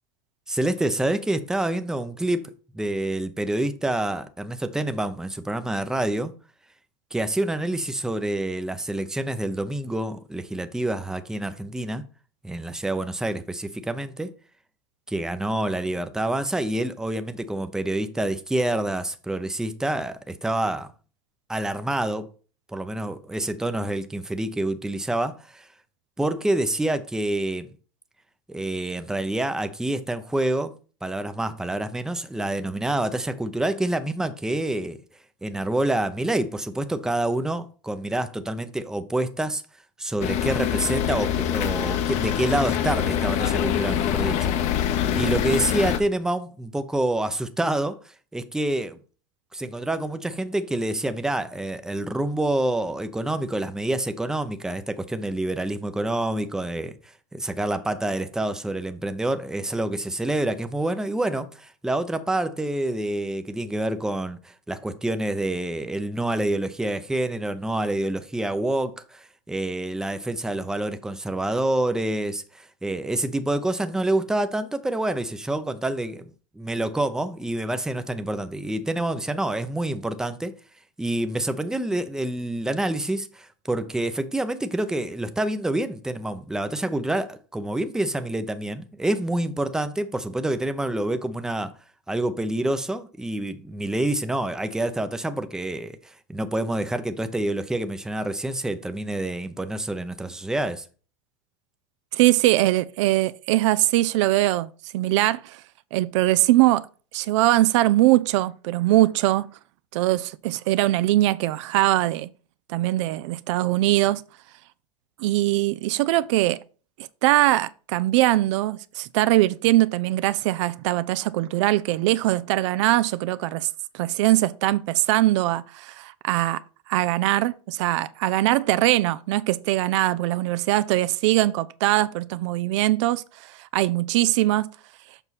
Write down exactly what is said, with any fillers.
Celeste, ¿sabés que estaba viendo un clip del periodista Ernesto Tenenbaum en su programa de radio que hacía un análisis sobre las elecciones del domingo legislativas aquí en Argentina, en la ciudad de Buenos Aires específicamente, que ganó La Libertad Avanza y él obviamente como periodista de izquierdas, progresista, estaba alarmado, por lo menos ese tono es el que inferí que utilizaba, porque decía que eh, en realidad aquí está en juego, palabras más, palabras menos, la denominada batalla cultural, que es la misma que enarbola Milei. Por supuesto, cada uno con miradas totalmente opuestas sobre qué representa o, o qué- de qué lado estar de esta batalla cultural, mejor dicho. Y lo que decía Tenenbaum, un poco asustado, es que se encontraba con mucha gente que le decía, mirá, eh, el rumbo económico, las medidas económicas, esta cuestión del liberalismo económico, de sacar la pata del Estado sobre el emprendedor, es algo que se celebra, que es muy bueno. Y bueno, la otra parte de, que tiene que ver con las cuestiones de el no a la ideología de género, no a la ideología woke, eh, la defensa de los valores conservadores, eh, ese tipo de cosas no le gustaba tanto, pero bueno, dice yo con tal de me lo como y me parece que no es tan importante. Y tenemos, decía, no, es muy importante. Y me sorprendió el, el análisis porque efectivamente creo que lo está viendo bien Tenenbaum. La batalla cultural, como bien piensa Milei también, es muy importante. Por supuesto que Tenenbaum lo ve como una, algo peligroso y Milei dice, no, hay que dar esta batalla porque no podemos dejar que toda esta ideología que mencionaba recién se termine de imponer sobre nuestras sociedades. Sí, sí, el- eh, es así, yo lo veo similar. El progresismo llegó a avanzar mucho, pero mucho. Todo es- es- era una línea que bajaba de, también de, de Estados Unidos. Y, y yo creo que está cambiando, se está revirtiendo también gracias a esta batalla cultural que lejos de estar ganada, yo creo que res- recién se está empezando a, a- a ganar, o sea, a ganar terreno, no es que esté ganada, porque las universidades todavía siguen cooptadas por estos movimientos, hay muchísimas.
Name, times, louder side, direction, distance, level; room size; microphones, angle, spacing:
voice 1, 0.5-6.3 7.1-12.0 12.4-14.3 15.1-20.9 21.5-22.3 22.7-25.7 26.2-27.7 28.5-30.7 31.0-35.0 35.4-39.6 40.0-49.0 49.5-56.9 57.3-76.3 76.6-80.5 81.0-91.7 92.1-100.9, right 1 dB, 5° right, 0.6 m, -27 dB
sound 1, 40.2-46.0, left 10 dB, 45° left, 0.9 m, -24 dB
voice 2, 102.1-105.6 105.9-106.9 107.1-109.5 109.9-112.3 112.7-114.2 115.2-116.6 117.0-123.7 123.9-134.7, right 16 dB, 70° right, 0.5 m, -21 dB
7.2 x 5.4 x 4.1 m
supercardioid pair, 135°, 16 cm